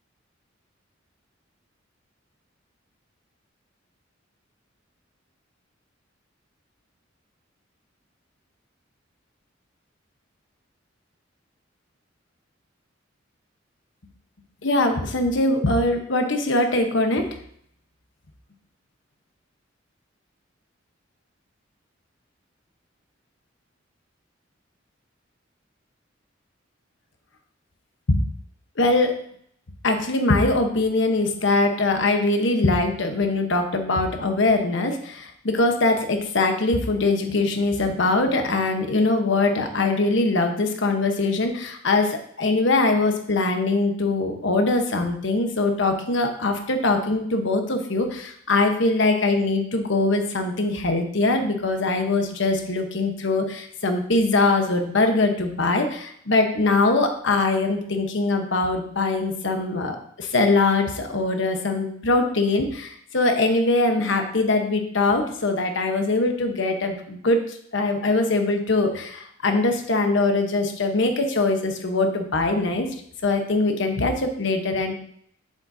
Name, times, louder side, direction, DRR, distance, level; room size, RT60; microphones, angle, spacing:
voice 1, 14.6-17.3 28.1-28.2 28.8-29.1 29.8-72.9 73.2-75.0, left 2 dB, 65° left, 5 dB, 1.1 m, -22 dB
7.7 x 7.4 x 2.8 m, 0.67 s
head